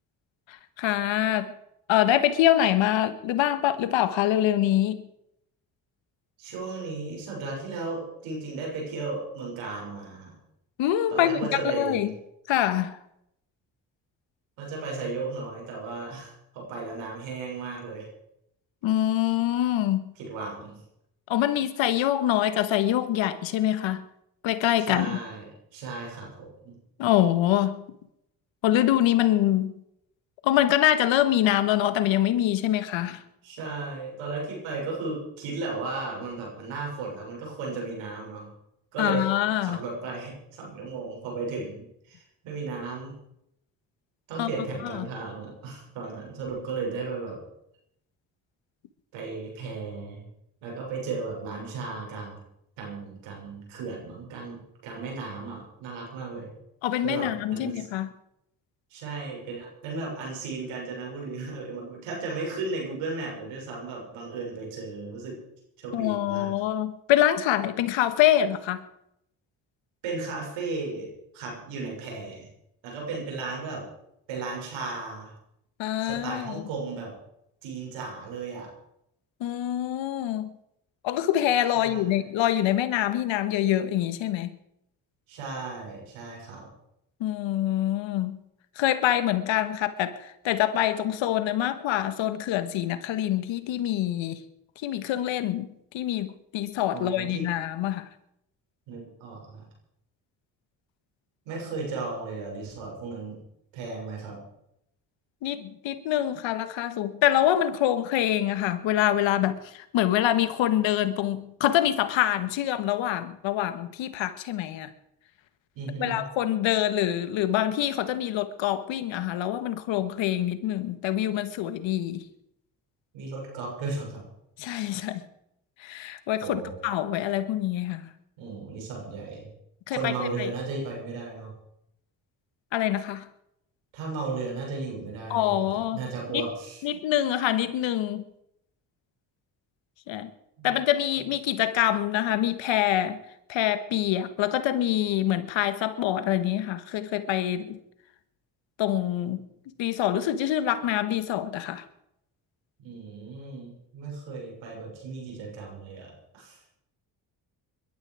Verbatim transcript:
ค่ะเอ่อได้ไปเที่ยวไหนมาหรือบ้างปะหรือเปล่าคะเร็วๆนี้ช่วงนี้สัปดาห์ที่แล้วจริงๆได้ไปเที่ยวเมืองกาญมาฮะอืมตอนแรกไปเหมือนกันเลว่าจะไปยค่ะว่าจะไปไซโยกน้อยแต่ว่าพอไปแล้วน้ำแห้งมากเลยอืมผิดหวังอ๋อมันมีไซโยกน้อยกับไซโยกใหญ่ใช่ไหมคะใกล้ๆกัใช่นใช่ครับผมโอ้ผลฤดูนี้มันโอ้มันก็น่าจะเริ่มมีน้ำแล้วเนาะแต่มันยังไม่มีใช่ไหมคะใช่ตอนแรกที่ไปก็คือคิดแหละว่ามันแบบมันหน้าฝนแล้วมันก็ควรจะมีน้ำเนาะก็อ่เลยขัาบรถไปสองชั่วโมงพอไปถึงไม่มีน้ำต้องเปลี่ยนแผนเออกลางทางอะตอนนั้นสรุปก็เลยได้ไปแบบ ไปแพแล้วก็ไปเจอแบบร้านชากลางกลางกลางเขื่อนมั้งกลางกลางแม่น้ำอ่ะน่ารักมากเลยเอาเป็นแม่เป็นแบบอัน้ำนใช่ไหมคะใช่เป็นเป็นแบบอันซีนกาญจนบุรีมากเลยมันแทบจะไม่ขึ้นใน Google Map เลยด้วยซ้ำแบบบังเอิญไปเจอรู้สึกโชคอ๋อดีมากเป็นร้านขายเป็นคาเฟ่เหรอคะเป็นคาเฟ่ครับอยู่ในแพแล้วก็เป็นเป็นร้านแบบเป็นร้านชาอ่สไตล์ฮ่าองกงแบบจีนจ๋าเลยอ่ะอืมอ๋อก็คือแพลอยใช่ อยู่ในลอยอยู่ในแม่น้ำที่น้ำเยอะๆอย่างนี้ใช่ไหม ใช่ใช่ครับอืมเคยไปเหมือนกันค่ะแต่แต่จะไปตรงโซนนั้นมากกว่าโซนเขื่อนศรีนครินทร์ที่ที่มีที่มีเครื่องเล่นที่มีรีสอร์ทอ๋อลอยในที่น้ำอะค่ะนึกออกละไม่เคยจองเลยอะรีสอร์ทพวกนั้นแพงไหมครับนิดนิดนึงค่ะราคาสูงแต่เราว่ามันโครงเคลงอะค่ะเวลาเวลาแบบเหมือนเวลามีคนเดินตรงเขาจะมีสะพานเชื่อมระหว่างระหว่างที่พักใช่ไหมอะอือฮึเวลาคนเดินหรือหรือบางที่เขาจะมีรถกอล์ฟวิ่งอะค่ะเราว่ามันโครงเคลงนิดนึงแต่วิวมันสวยดี มีรถกอล์ฟด้วยเหรอครับใช่ใช่ไว้ขโอ้นกระเป๋าไว้อะไรพวกนี้ไงค่ะโอ้รีสอร์ทใหญ่เคยไปเคยไปคนเมาเรือน่าจะไปไม่ได้เนาะอะไรนะคะถ้าเมาเรือน่าจะอยู่ไม่ได้อ๋อเลยน่าน่าจะอ้นิดวกนิดนึงอะค่ะนิดนึงใช่แต่มันจะมีมีกิจกรรมนะคะมีแพแพเปียกแล้วก็จะมีเหมือนพายซับบอร์ดอะไรนี้ค่ะเคยเคยไปตรงรีสอร์ทรู้สึกจะชื่อรักน้ำรีสอร์ทอะค่ะอืมไม่เคยไปแบบที่มีกิจกรรมเลยอะ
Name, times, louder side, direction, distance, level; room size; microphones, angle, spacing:
voice 1, 0.5-1.5 1.9-5.0 10.8-11.4 11.6-12.1 12.5-13.0 18.8-20.1 21.3-24.0 24.4-25.2 27.0-27.9 28.6-29.7 30.4-33.2 39.0-39.8 44.4-44.5 44.8-45.1 56.8-58.1 65.9-68.8 75.8-76.6 79.4-80.5 81.0-84.5 87.2-88.4 88.8-94.4 94.8-95.7 95.9-98.1 105.4-114.9 116.0-122.2 124.6-125.3 125.8-128.1 129.9-130.5 132.7-133.3 135.3-136.0 136.3-136.5 136.8-138.2 140.1-140.3 140.6-143.2 143.5-147.8 148.8-149.4 149.8-151.8, left 12 dB, 80° left, 1.5 m, -25 dB
voice 2, 6.4-10.4 11.1-12.1 14.6-18.1 20.2-20.8 24.8-26.8 33.4-38.5 38.9-39.3 39.6-43.2 44.3-47.4 49.1-50.3 50.6-52.4 52.8-56.5 57.0-57.9 58.9-65.4 65.8-66.6 70.0-72.5 72.8-73.9 74.3-75.3 76.0-77.2 77.6-78.7 81.7-82.1 85.3-86.7 96.9-97.5 98.9-99.7 101.4-103.4 103.7-104.4 115.7-116.3 123.1-124.3 126.4-126.7 128.4-129.5 129.9-131.5 133.9-136.8 140.6-140.7 152.8-156.6, right 3 dB, 85° right, 6.7 m, -35 dB
22.0 x 12.0 x 4.9 m
supercardioid pair, 65°, 45 cm